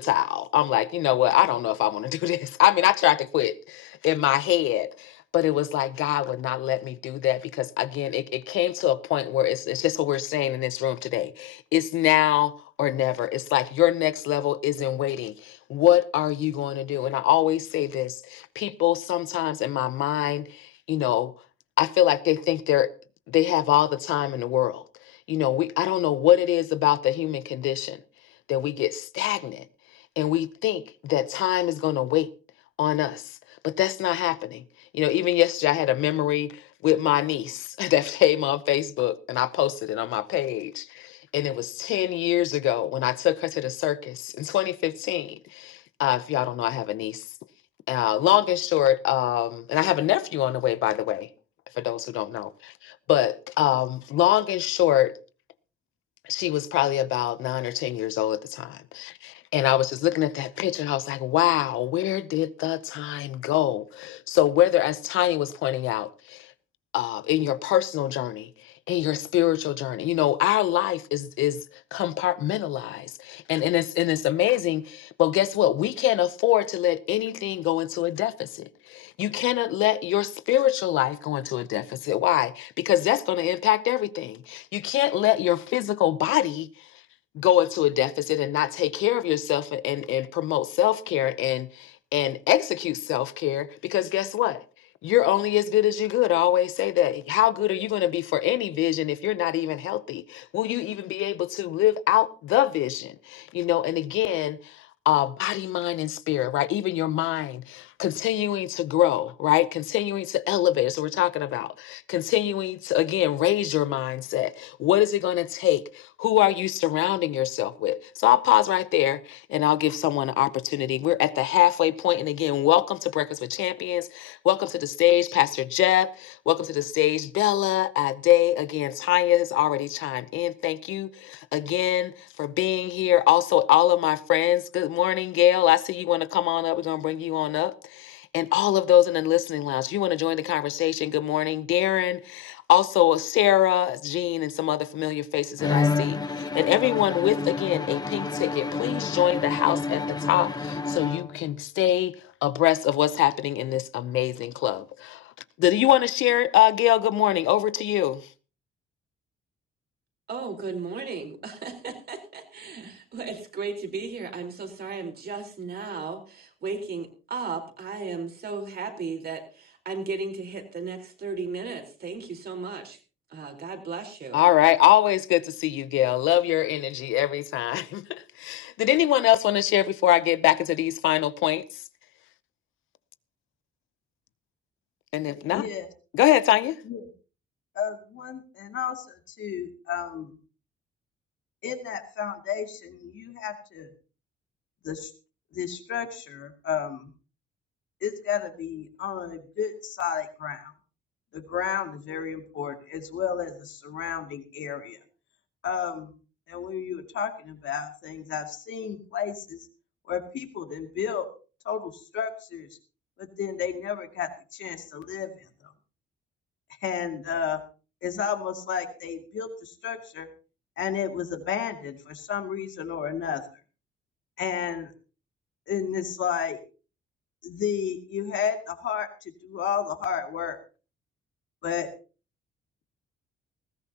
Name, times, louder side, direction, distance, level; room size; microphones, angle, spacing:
voice 1, 0.1-3.5 4.0-4.9 5.3-6.8 7.2-7.4 7.8-8.2 8.5-11.3 11.7-12.5 12.8-15.3 15.7-18.1 18.6-20.4 20.9-21.3 21.8-22.9 23.3-24.7 25.3-27.9 28.5-28.9 29.2-29.4 30.2-30.8 31.1-32.2 32.8-33.1 33.8-34.3 35.0-36.5 36.8-37.4 37.8-40.7 41.3-41.5 41.9-43.3 43.6-44.0 44.5-45.2 46.0-47.1 47.9-51.2 51.9-52.5 53.1-53.9 54.1-55.1 56.3-58.4 59.5-63.8 64.4-66.1 66.9-68.3 68.9-71.5 71.9-72.8 73.5-74.8 75.2-78.3 79.2-82.5 82.9-84.2 84.9-86.6 87.4-91.6 92.1-93.6 93.9-94.5 95.0-100.0 100.5-102.3 102.5-103.0 103.6-104.5 105.1-107.5 108.0-109.7 109.9-111.7 112.1-114.5 114.8-115.8 116.2-118.0 118.2-119.2 119.5-122.8 123.2-123.3 123.6-124.0 124.5-124.6 125.0-126.1 126.5-131.1 131.5-132.1 132.6-137.7 138.3-142.2 142.7-145.4 145.7-146.1 146.6-150.0 150.3-150.5 151.0-152.1 152.4-153.8 154.1-154.3 154.6-154.8 155.6-158.1 174.3-177.8 178.8-181.6 185.1-185.6 186.2-186.7, left 14 dB, 90° left, 0.7 m, -23 dB
Bowed string instrument, 145.6-151.6, left 4 dB, 20° left, 0.7 m, -29 dB
voice 2, 160.3-173.0 173.3-174.4, right 4 dB, 55° right, 4.2 m, -35 dB
voice 3, 185.3-185.9 186.9-187.0 187.8-190.3 191.6-193.9 194.8-195.1 195.5-197.1 198.0-200.7 201.3-205.0 205.6-206.1 206.5-209.7 210.1-211.3 211.6-212.7 213.2-215.4 216.8-217.6 218.0-220.3 220.8-223.4 224.4-224.9 225.7-226.6 227.4-229.1 229.4-230.6 231.6-231.9, left 8 dB, 70° left, 2.4 m, -32 dB
20.0 x 15.5 x 2.9 m
cardioid pair, 90°, 20 cm